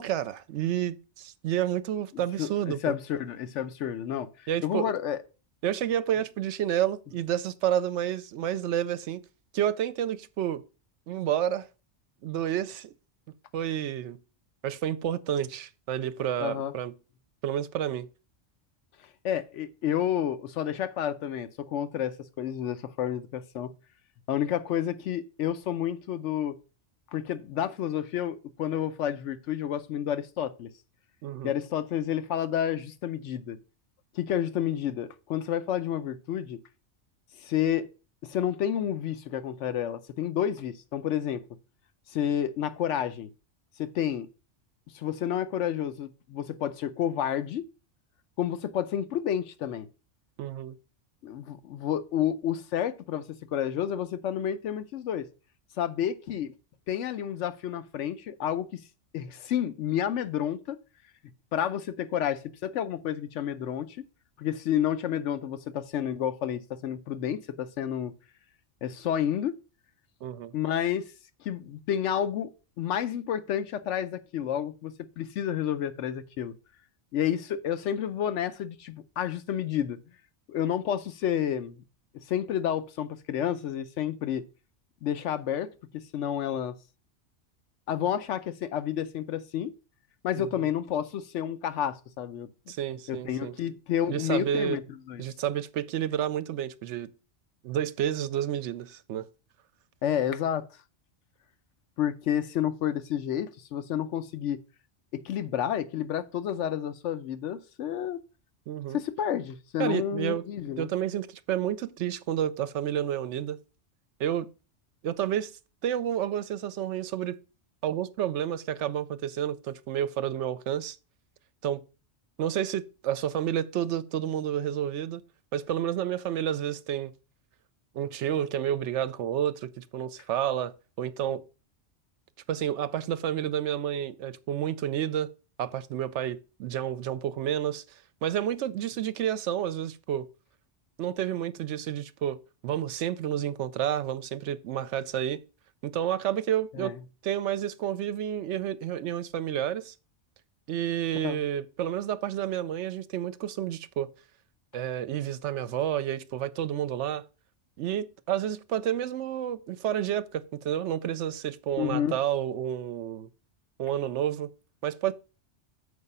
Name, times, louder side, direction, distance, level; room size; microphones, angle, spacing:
voice 1, 0.0-2.9 4.5-4.9 5.6-9.2 9.5-10.6 11.1-11.7 12.2-12.9 13.5-14.2 14.6-16.9 17.4-18.1 31.2-31.5 50.4-50.8 70.2-70.5 90.4-90.5 92.7-93.5 94.1-94.8 95.2-97.1 97.6-99.3 108.7-109.0 109.8-110.4 110.8-113.6 114.2-114.5 115.0-115.5 115.8-117.4 117.8-121.0 121.6-121.8 122.4-125.2 125.5-127.1 127.9-131.4 132.5-135.3 135.6-137.8 138.2-140.3 141.0-142.4 142.6-145.4 145.8-146.9 147.2-149.9 150.7-154.1 154.7-157.2 157.8-163.3 163.8-164.5 164.8-165.1, right 10 dB, 80° right, 0.9 m, -30 dB
voice 2, 2.4-5.2 16.4-16.7 19.2-23.7 24.3-26.5 27.1-30.7 31.4-33.6 34.1-36.6 37.4-37.9 38.2-41.4 42.1-43.3 43.8-44.3 44.9-47.7 48.4-49.9 51.2-55.3 55.8-56.5 56.9-58.7 59.1-60.8 61.5-64.0 64.4-68.1 68.8-69.5 70.5-71.1 71.4-72.5 72.8-76.5 77.1-80.0 80.5-81.8 82.3-84.4 85.0-86.7 87.9-89.7 90.2-92.5 93.1-94.8 95.1-95.2 100.0-100.6 102.0-104.6 105.1-108.2 108.9-110.9 146.7-147.0 151.2-151.4 161.8-162.1, left 10 dB, 90° left, 1.0 m, -30 dB
6.6 x 4.8 x 5.4 m
omnidirectional pair, 1.2 m